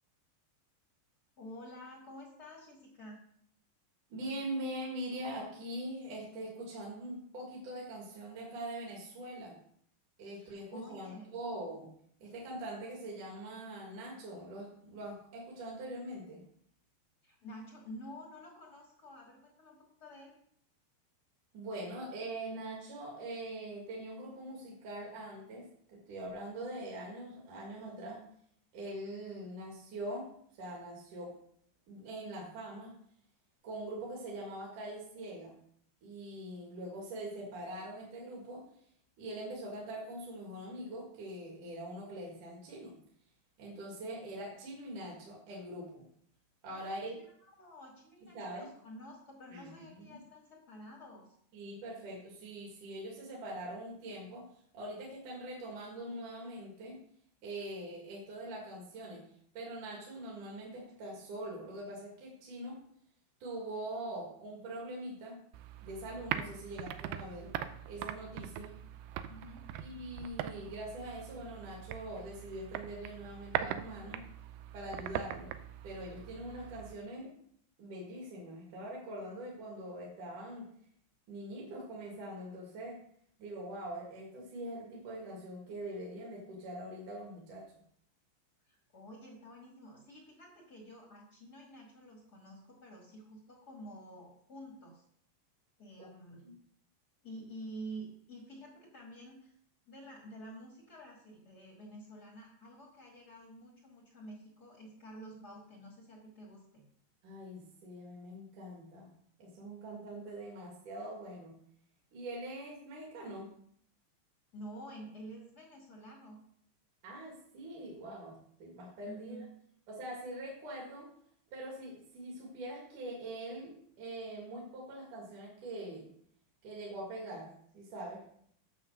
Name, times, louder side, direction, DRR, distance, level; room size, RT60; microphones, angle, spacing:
voice 1, 1.4-3.2 10.4-11.3 17.2-20.3 46.7-51.3 69.3-69.6 88.6-95.0 95.8-96.4 97.2-99.5 99.9-106.8 114.5-116.4 119.0-119.5, right 1 dB, 40° left, -2 dB, 1.4 m, -50 dB
voice 2, 4.1-9.6 10.2-11.9 12.2-16.4 21.5-28.2 28.7-30.3 30.6-31.3 31.9-32.9 33.6-35.5 36.0-38.6 39.2-43.0 43.6-46.1 46.6-47.1 48.3-48.7 49.5-50.2 51.5-57.0 57.4-59.2 59.5-62.8 63.4-65.4 65.8-67.5 67.9-68.7 69.8-74.2 74.7-75.5 75.8-77.3 77.8-80.7 81.3-83.0 83.4-87.7 96.0-96.5 107.2-109.1 109.4-111.6 112.1-113.5 117.0-119.5 119.9-121.1 121.5-126.1 126.6-128.2, right 1 dB, 50° right, -3 dB, 3.2 m, -43 dB
sound 1, 65.5-76.9, right 11 dB, 85° right, 2.3 m, -41 dB
9.6 x 6.9 x 6.6 m, 0.65 s
omnidirectional pair, 5.2 m